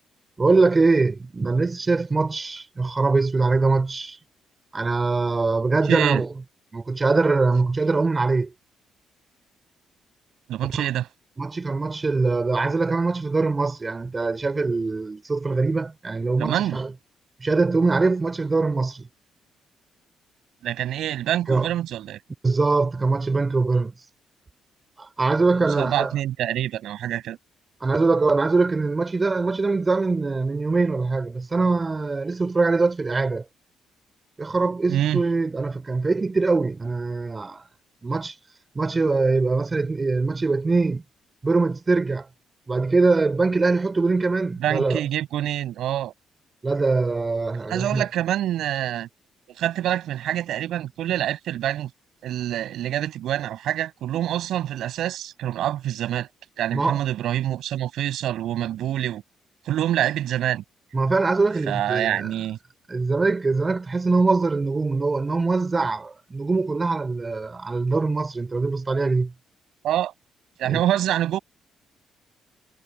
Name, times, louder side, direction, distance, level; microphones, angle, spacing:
voice 1, 0.4-4.2 4.7-6.3 6.7-8.5 10.7-10.8 11.4-16.9 17.4-19.1 21.5-21.7 22.4-23.9 25.0-26.1 27.8-33.4 34.4-37.6 38.0-38.4 38.8-41.0 41.4-42.3 42.7-45.0 46.6-48.1 56.7-57.0 60.9-62.3 62.9-69.3 70.6-70.8, right 3 dB, 25° right, 3.8 m, -22 dB
voice 2, 5.9-6.2 10.5-11.1 16.4-16.8 20.6-22.2 25.8-27.4 34.9-35.2 44.6-46.1 47.7-49.1 49.6-51.9 52.2-56.3 56.6-59.2 59.7-60.6 61.7-62.6 69.8-70.1 70.6-71.4, right 12 dB, 80° right, 7.2 m, -26 dB
cardioid pair, 90°, 0 cm